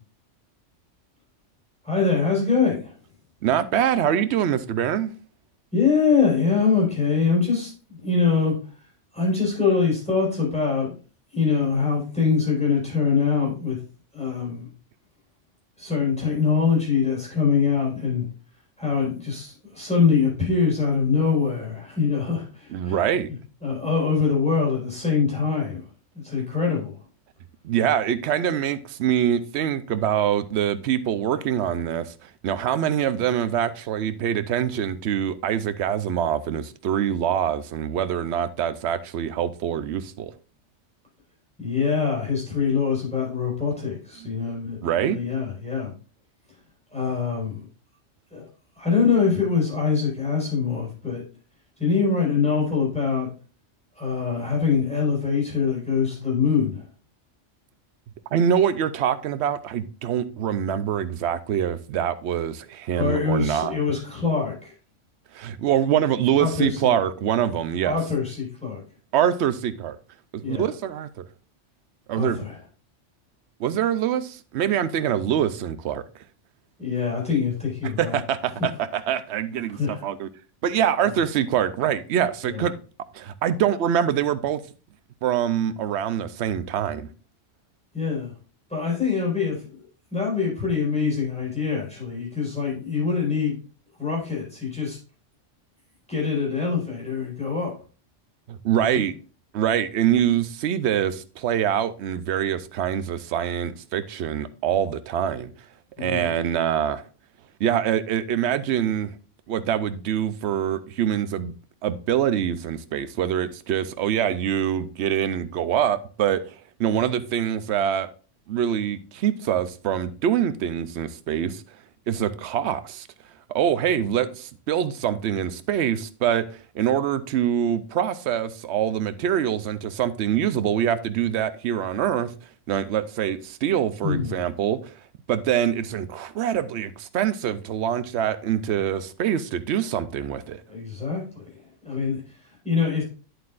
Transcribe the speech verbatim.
Hi there, how's it going? Not bad. How are you doing, mister Barron? Yeah, yeah, I'm okay. I'm just, you know, I'm just got all these thoughts about, you know, how things are going to turn out with um, certain technology that's coming out and how it just suddenly appears out of nowhere, you know, Right. uh, o- over the world at the same time. It's incredible. Yeah, it kind of makes me think about the people working on this. You know, how many of them have actually paid attention to Isaac Asimov and his three laws and whether or not that's actually helpful or useful, Yeah, his three laws about robotics, you know, uh, right? yeah, yeah. Um, I don't know if it was Isaac Asimov, but didn't he write a novel about uh, having an elevator that goes to the moon? I know what you're talking about. I don't remember exactly if that was Or him it or was it not. was Clarke, Or one of it, Lewis Arthur C. C. Clarke, one of them, yes. Arthur C. Clarke. Arthur C. Clarke. Was it Yeah, Lewis or Arthur? Are there, Arthur. was there a Lewis? Maybe I'm thinking of Lewis and Clark. Yeah, I think you're thinking of that. I'm getting stuff all good. But yeah, Arthur C. Clarke, right. Yes, it Yeah, could. I don't remember. They were both from around the same time. yeah. But I think it would be a that would be a pretty amazing idea actually, because like you wouldn't need rockets. You just get in an elevator and go up. Right, right. And you see this play out in various kinds of science fiction all the time. Mm. And uh, yeah, I, I- imagine what that would do for humans' ab abilities in space, whether it's just, oh yeah, you get in and go up, but you know, one of the things that really keeps us from doing things in space is the cost. Oh, hey, let's build something in space, but in order to process all the materials into something usable, we have to do that here on Earth. Like, let's say steel, for Mm. example, but then it's incredibly expensive to launch that into space to do something with it. Exactly. I mean, you know, if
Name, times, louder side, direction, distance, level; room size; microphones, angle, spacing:
voice 1, 1.8-2.9 5.7-8.9 9.1-11.0 11.3-13.8 14.1-14.7 15.8-18.3 18.8-23.0 23.3-25.9 26.1-26.9 41.6-45.9 46.9-47.7 48.3-48.5 48.8-51.2 51.8-53.3 53.9-56.9 62.9-64.7 66.4-66.9 67.8-68.8 70.4-70.7 72.1-72.6 76.8-78.2 78.6-78.7 79.7-80.1 81.0-81.1 82.4-82.7 87.9-88.3 88.7-93.6 94.0-95.0 96.1-97.7 98.9-99.0 106.0-106.3 134.0-134.4 140.7-143.0, left 5 dB, 5° left, 4.7 m, -24 dB
voice 2, 3.4-5.1 22.7-23.3 27.6-40.3 44.8-45.2 58.3-63.8 65.3-68.0 69.1-70.0 70.3-71.1 72.1-72.4 73.6-76.0 78.0-80.3 80.6-82.7 83.1-84.6 85.2-87.1 98.5-99.1 99.5-105.5 106.0-107.0 107.6-109.1 109.5-111.5 111.8-116.4 116.8-118.1 118.5-121.6 122.1-123.1 123.5-132.3 132.7-134.9 135.3-140.6, right 9 dB, 70° right, 0.9 m, -24 dB
8.7 x 7.7 x 2.5 m
omnidirectional pair, 1.3 m